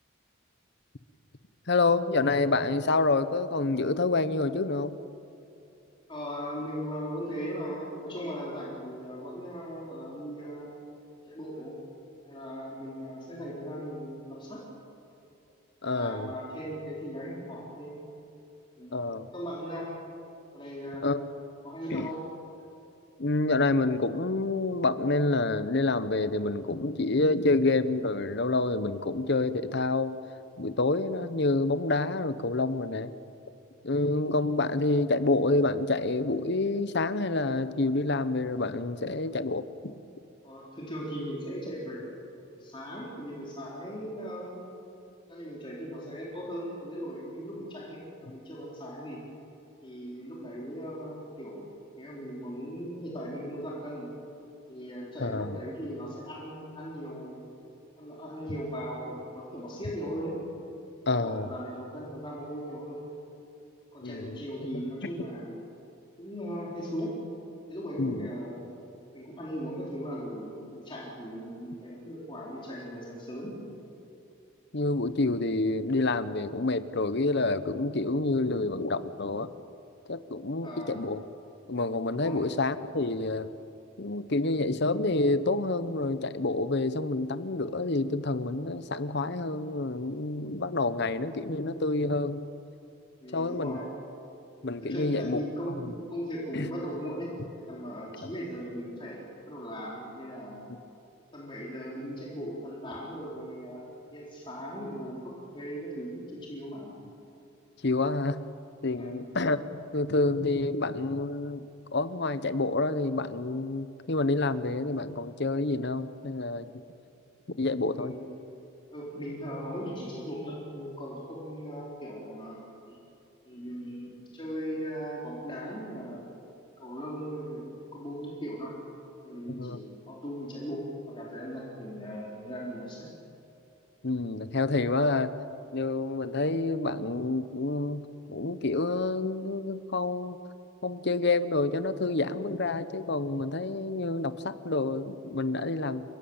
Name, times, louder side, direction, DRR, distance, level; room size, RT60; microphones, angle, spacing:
voice 1, 1.7-5.0 15.8-16.3 18.9-19.3 21.0-21.2 21.9-22.1 23.2-30.2 30.6-33.1 33.8-39.9 55.2-55.6 61.1-61.5 64.0-64.4 64.7-64.8 68.0-68.3 74.7-79.5 80.1-81.2 81.7-83.5 84.0-92.4 93.3-93.8 94.6-95.4 95.8-95.9 96.5-96.7 98.2-98.3 100.7-100.8 107.8-108.5 108.8-111.6 111.9-116.8 117.6-118.1 129.6-129.8 134.0-135.3 135.7-140.4 140.8-146.0, left 2 dB, 55° left, 13 dB, 1.0 m, -28 dB
voice 2, 6.1-10.7 11.2-11.8 12.2-14.6 15.8-18.0 18.8-19.0 19.3-19.9 20.5-21.3 21.6-22.2 40.4-42.0 42.5-44.6 45.3-49.3 49.8-51.7 52.0-54.1 54.7-57.4 58.0-60.4 61.1-63.1 63.9-65.5 66.2-67.1 67.7-68.6 69.1-73.5 80.6-81.0 82.1-82.4 93.2-93.9 94.8-97.3 97.7-100.6 101.3-103.8 104.1-106.9 109.0-109.2 118.0-118.3 118.9-123.0 123.4-126.2 126.8-128.7 129.2-130.8 131.1-133.1, equal, 25° left, -5 dB, 4.4 m, -38 dB
29.5 x 16.0 x 8.9 m, 2.7 s
head